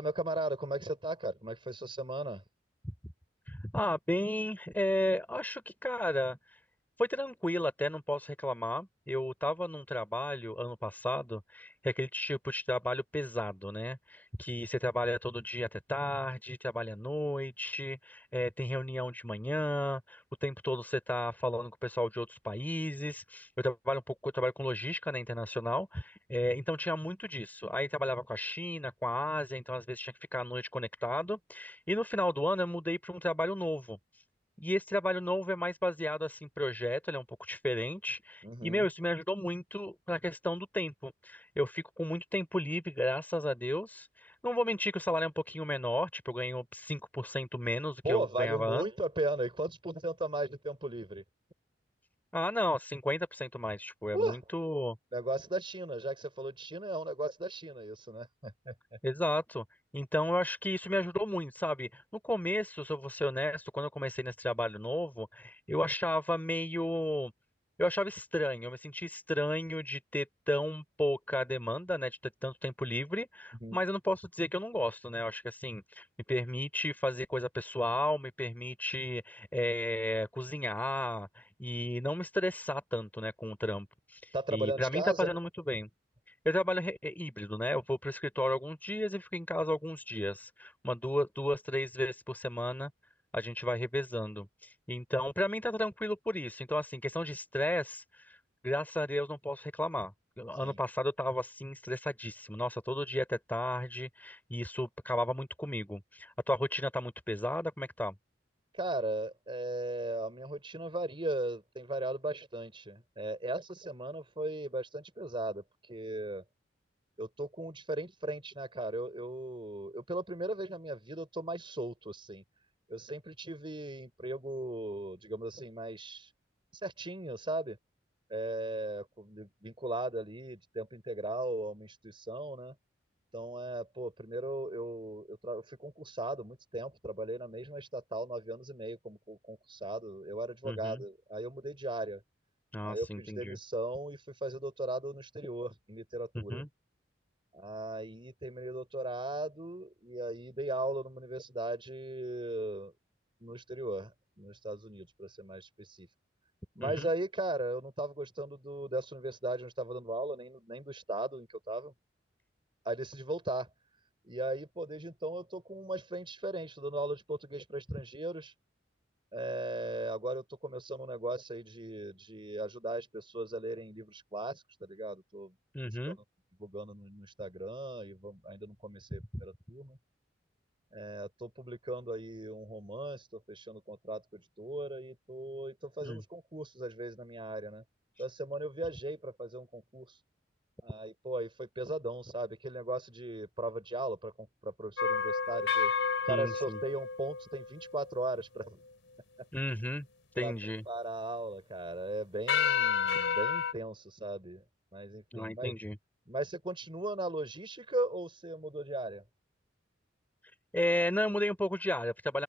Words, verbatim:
Meu camarada, como é que você tá, cara? Como é que foi sua semana? Ah, bem, é, acho que, cara, foi tranquilo até, não posso reclamar. Eu tava num trabalho ano passado, que é aquele tipo de trabalho pesado, né? Que você trabalha todo dia até tarde, trabalha à noite, é, tem reunião de manhã, o tempo todo você tá falando com o pessoal de outros países. Eu trabalho um pouco, eu trabalho com logística, né, internacional, é, então tinha muito disso. Aí trabalhava com a China, com a Ásia, então às vezes tinha que ficar à noite conectado. E no final do ano eu mudei para um trabalho novo. E esse trabalho novo é mais baseado assim em projeto, ele é um pouco diferente. E, meu, Uhum. isso me ajudou muito na questão do tempo. Eu fico com muito tempo livre, graças a Deus. Não vou mentir que o salário é um pouquinho menor, tipo, eu ganho cinco por cento menos do que Pô, eu vale ganhava antes. muito a pena. E quantos por cento a mais de tempo livre? Ah, não, cinquenta por cento mais, tipo, é Pô, muito. negócio da China. Já que você falou de China, é um negócio da China isso, né? Exato. Então eu acho que isso me ajudou muito, sabe? No começo, se eu vou ser honesto, quando eu comecei nesse trabalho novo, eu achava meio. Eu achava estranho, eu me sentia estranho de ter tão pouca demanda, né? De ter tanto tempo livre, Uhum. mas eu não posso dizer que eu não gosto, né? Eu acho que assim, me permite fazer coisa pessoal, me permite é, cozinhar e não me estressar tanto, né, com o trampo. Tá E trabalhando de pra mim tá casa? fazendo muito bem. Eu trabalho re- é híbrido, né? Eu vou para o escritório alguns dias e fico em casa alguns dias. Uma, duas, duas, três vezes por semana a gente vai revezando. Então, para mim tá tranquilo por isso. Então, assim, questão de estresse, graças a Deus não posso reclamar. Ano Sim. passado eu tava assim, estressadíssimo. Nossa, todo dia até tarde, e isso acabava muito comigo. A tua rotina tá muito pesada? Como é que tá? Cara, é, a minha rotina varia, tem variado bastante. É, essa semana foi bastante pesada, porque eu tô com um diferente frente, né, cara? Eu, eu, eu, pela primeira vez na minha vida, eu tô mais solto, assim. Eu sempre tive emprego, digamos assim, mais certinho, sabe? É, co- vinculado ali de tempo integral a uma instituição, né? Então, é, pô, primeiro eu, eu, tra- eu fui concursado há muito tempo, trabalhei na mesma estatal nove anos e meio como co- concursado. Eu era advogado, Uhum. aí eu mudei de área. Ah, Aí eu sim, pedi entendi. demissão e fui fazer doutorado no exterior, em literatura. Uhum. Aí terminei o doutorado e aí dei aula numa universidade no exterior, nos Estados Unidos, para ser mais específico. Mas Uhum. aí, cara, eu não estava gostando do, dessa universidade onde estava dando aula, nem, no- nem do estado em que eu estava. Aí decidi voltar. E aí, pô, desde então eu tô com umas frentes diferentes. Tô dando aula de português para estrangeiros. É, agora eu tô começando um negócio aí de, de ajudar as pessoas a lerem livros clássicos, tá ligado? Tô Uhum. buscando, divulgando no, no Instagram e vamos- ainda não comecei a primeira turma. Estou publicando aí um romance, estou fechando contrato com a editora e tô, e tô fazendo uns Uhum. concursos às vezes na minha área, né? Então, essa semana eu viajei para fazer um concurso. Aí, pô, aí foi pesadão, sabe? Aquele negócio de prova de aula para para professor universitário, você, o cara Sim, sim. sorteia um ponto, tem vinte e quatro horas para Uhum. para Entendi. preparar a aula, cara. É bem bem intenso, sabe? Mas Ah, enfim, mas, entendi. mas você continua na logística ou você mudou de área? É, não, eu mudei um pouco de área. Eu fui trabalhar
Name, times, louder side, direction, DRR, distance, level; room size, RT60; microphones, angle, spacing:
voice 1, 0.0-2.4 38.4-38.9 48.0-51.2 54.1-54.4 55.1-58.7 73.6-73.8 84.3-85.4 100.6-100.8 108.7-116.4 117.2-122.4 122.9-126.3 126.8-127.8 128.3-132.8 133.3-142.2 142.8-146.6 147.5-152.9 153.4-154.1 154.4-156.1 156.8-161.9 162.8-163.7 164.2-168.5 169.3-175.5 175.9-176.1 176.6-180.0 180.9-187.8 188.2-190.2 190.8-195.9 196.2-198.8 200.4-200.5 200.9-204.6 204.9-205.7 206.3-209.2, right 1 dB, 30° right, 5.5 m, -37 dB
voice 2, 3.5-6.6 7.0-34.0 34.6-48.9 52.3-55.0 59.0-59.6 59.9-67.3 67.8-85.9 86.4-92.9 93.3-98.4 98.6-108.1 140.6-141.0 142.7-143.6 146.3-146.7 156.8-157.1 175.7-176.2 179.1-179.4 186.0-186.2 196.3-196.8 199.5-200.1 200.4-200.8 205.3-206.0 210.7-212.4, left 1 dB, 10° left, 5.8 m, -33 dB
sound 1, 195.0-197.9 202.5-203.7, left 6 dB, 85° left, 4.6 m, -30 dB
open air
head